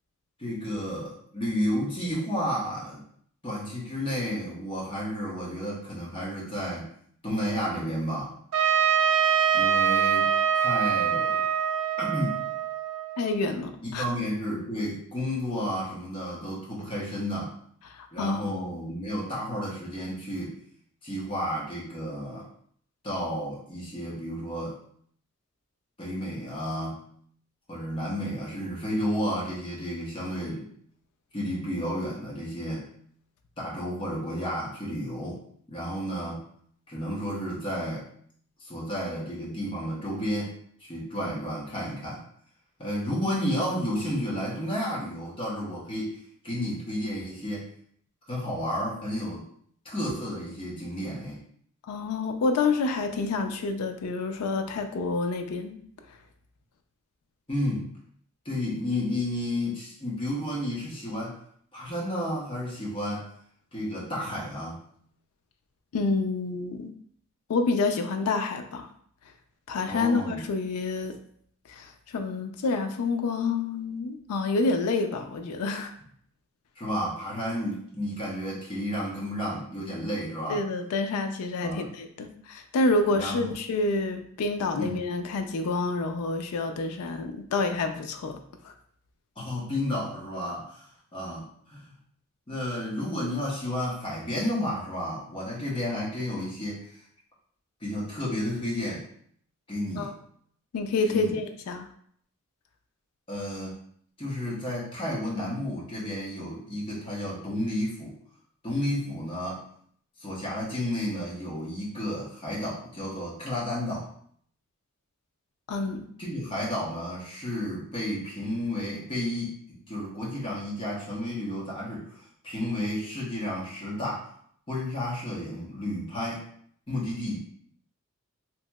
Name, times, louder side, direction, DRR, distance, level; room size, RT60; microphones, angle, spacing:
voice 1, 0.4-3.0 3.4-6.9 7.2-8.3 9.5-11.5 12.0-12.4 13.8-17.6 18.1-20.6 21.0-22.5 23.0-24.8 26.0-27.1 27.7-30.7 31.3-32.9 33.6-36.5 36.9-38.1 38.6-42.2 42.8-46.2 46.4-47.7 48.3-49.5 49.8-51.4 57.5-57.9 58.4-61.4 61.7-63.3 63.7-64.9 69.9-70.5 76.8-80.6 81.6-81.9 83.1-83.5 84.8-85.0 89.4-90.9 91.1-91.8 92.5-96.9 97.8-99.1 99.7-100.2 101.1-101.4 103.3-103.8 104.2-108.1 108.6-109.7 110.2-114.1 116.2-124.3 124.7-126.4 126.9-127.4, equal, 25° left, -6 dB, 0.8 m, -32 dB
Trumpet, 8.5-13.4, right 8 dB, 80° right, 0.3 m, -24 dB
voice 2, 13.2-14.1 17.9-18.6 51.9-55.8 65.9-66.9 67.5-68.9 69.7-71.2 71.7-75.9 80.5-88.7 100.0-100.1 100.7-101.9 115.7-116.1, left 3 dB, 90° left, 6 dB, 0.4 m, -28 dB
2.9 x 2.8 x 2.2 m, 0.63 s
head